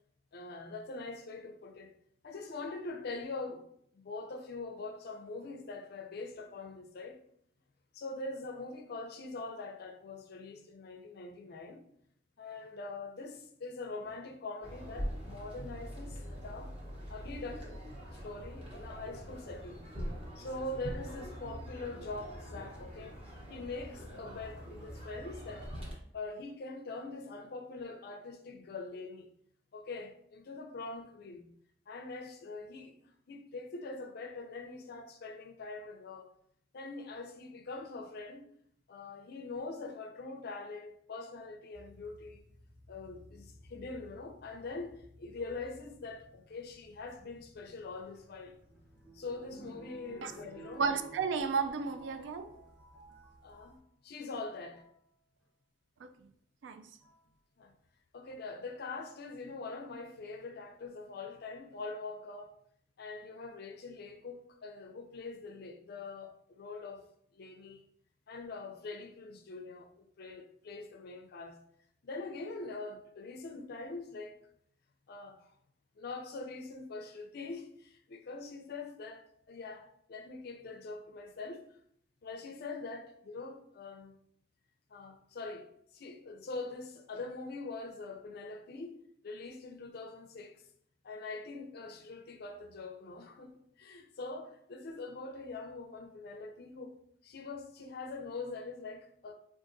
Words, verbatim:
Uh, that's a nice way to put it. I just wanted to tell you, both of you, about some movies that were based upon this, right? So there's a movie called She's All That that was released in nineteen ninety-nine, and uh, this is a romantic comedy that modernizes the ugly duckling story in a high school setting. So there is this popular jock Zach. Okay, he makes a bet with his friends that uh, he can turn this unpopular artistic girl Lainey, okay, into the prom queen, and as uh, he he takes it as a bet, and then he starts spending time with her. Then, as he becomes her friend, uh, he knows that her true talent, personality, and beauty uh, is hidden, you know, and then he realizes that okay, she has been special all this while. So this movie is, uh, you know, What's the name of the movie again? uh, she's all that. Okay, thanks. Uh, Okay, the, the cast is, you know, one of my favorite actors of all time, Paul Walker, and you have Rachel Leigh Cook, uh, who plays the la- the role of Lainey, and uh, Freddie Prinze Junior, who play, plays the main cast. Then again, in uh, recent times, like uh, not so recent for Shruti, because she says that, yeah, let me keep that joke to myself. Well, she said that, you know, um, uh, sorry. She, so this other movie was uh, Penelope, released in two thousand six, and I think uh, Shruti got the joke now. So this is about a young woman, Penelope, who she was she has a nose that is like a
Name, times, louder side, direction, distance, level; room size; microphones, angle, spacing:
voice 1, 0.3-1.9 2.2-3.7 3.9-7.2 7.9-11.8 12.4-16.7 17.1-17.8 18.1-19.8 20.4-23.2 23.5-25.7 26.1-29.3 29.7-31.5 31.9-33.0 33.3-36.3 36.7-38.5 38.9-42.4 42.9-48.5 49.1-50.9 53.4-54.9 57.6-57.7 58.1-62.5 63.0-67.0 67.3-67.8 68.3-71.6 72.0-74.4 75.1-75.5 76.0-81.7 82.2-84.2 84.9-85.7 85.9-90.6 91.0-93.5 93.8-99.3, left 3 dB, 60° left, 0.4 m, -43 dB
sound 1, 14.6-25.9, equal, 35° right, 1.0 m, -43 dB
sound 2, 41.7-53.8, left 1 dB, 65° right, 1.3 m, -60 dB
sound 3, 48.1-53.8 54.5-55.0 56.2-56.3 57.0-57.3 59.4-60.1 60.7-60.8 61.1-61.2, right 2 dB, ahead, 0.9 m, -54 dB
voice 2, 50.8-52.5 56.0-56.3 56.6-56.9, right 5 dB, 90° right, 0.4 m, -33 dB
3.8 x 2.5 x 2.5 m
head